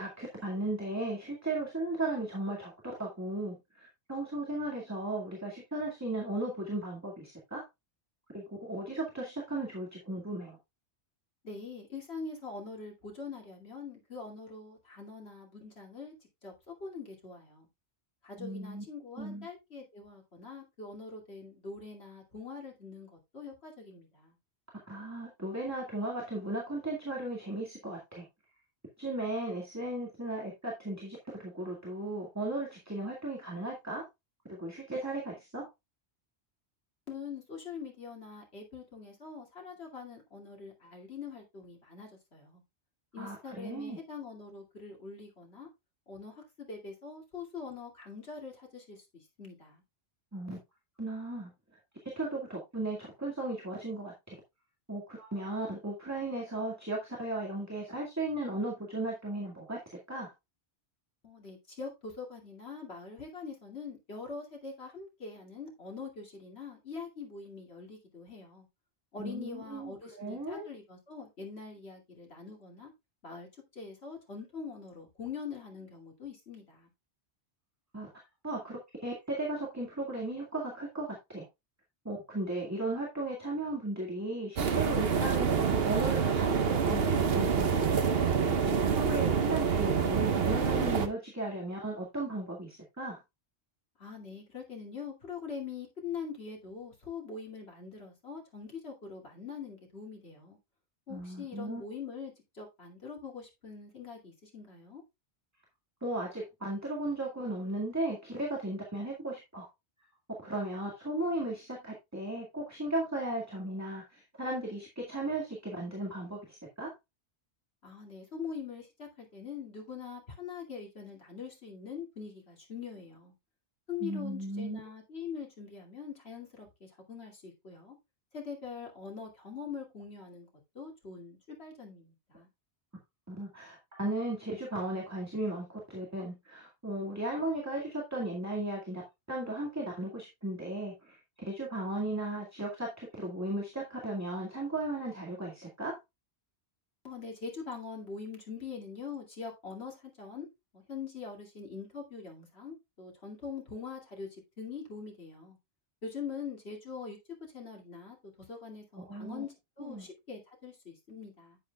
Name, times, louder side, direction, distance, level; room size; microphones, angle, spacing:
voice 1, 0.0-7.6 8.3-10.6 18.4-18.8 19.2-19.5 24.9-28.2 29.0-34.0 34.5-35.7 43.2-44.0 50.3-50.6 51.0-51.5 52.2-54.3 54.9-59.8 60.1-60.3 69.2-70.6 77.9-78.1 78.4-81.5 82.0-87.8 88.5-93.2 101.1-101.8 106.0-109.7 110.4-116.9 124.0-124.8 133.3-139.0 139.3-146.0 159.1-159.4 159.8-160.1, right 2 dB, 15° right, 2.1 m, -36 dB
voice 2, 11.4-16.1 16.4-17.7 18.2-24.4 37.1-42.6 43.1-45.7 46.1-49.8 61.2-68.7 69.1-72.9 73.2-73.5 73.7-76.9 94.0-100.6 101.1-105.0 117.8-123.3 123.9-128.0 128.3-130.5 130.7-132.5 147.0-150.5 150.7-154.3 154.6-155.6 156.0-158.2 158.5-161.6, left 5 dB, 70° left, 2.9 m, -43 dB
sound 1, 84.6-91.1, right 6 dB, 65° right, 1.2 m, -27 dB
9.8 x 8.5 x 2.3 m
omnidirectional pair, 1.1 m